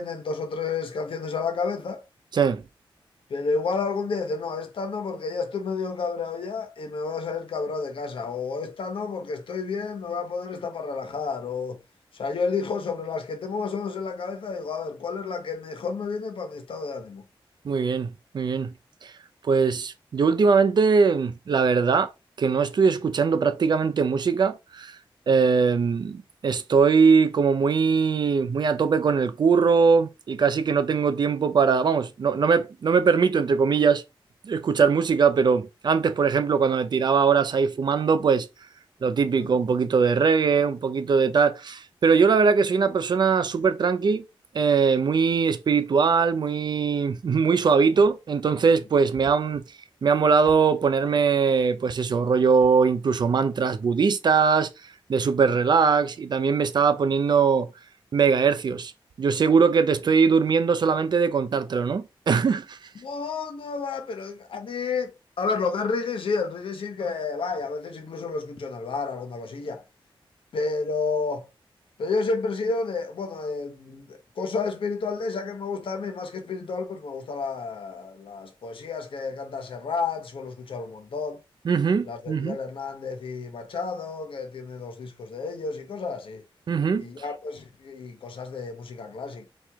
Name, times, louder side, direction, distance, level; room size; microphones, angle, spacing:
voice 1, 0.0-2.0 3.3-11.8 12.1-17.2 39.4-39.5 63.0-65.1 65.4-69.8 70.5-71.5 72.0-81.4 82.1-86.4 87.0-89.5, left 4 dB, 75° left, 0.9 m, -31 dB
voice 2, 17.6-18.7 19.0-19.1 19.5-22.1 22.4-24.9 25.3-34.0 34.4-38.5 39.0-44.2 44.5-49.6 50.0-54.7 55.1-57.7 58.1-58.9 59.2-62.8 81.6-82.6 86.7-87.1, right 5 dB, 55° right, 0.5 m, -21 dB
4.4 x 3.1 x 3.5 m
wide cardioid pair, 165°, 9 cm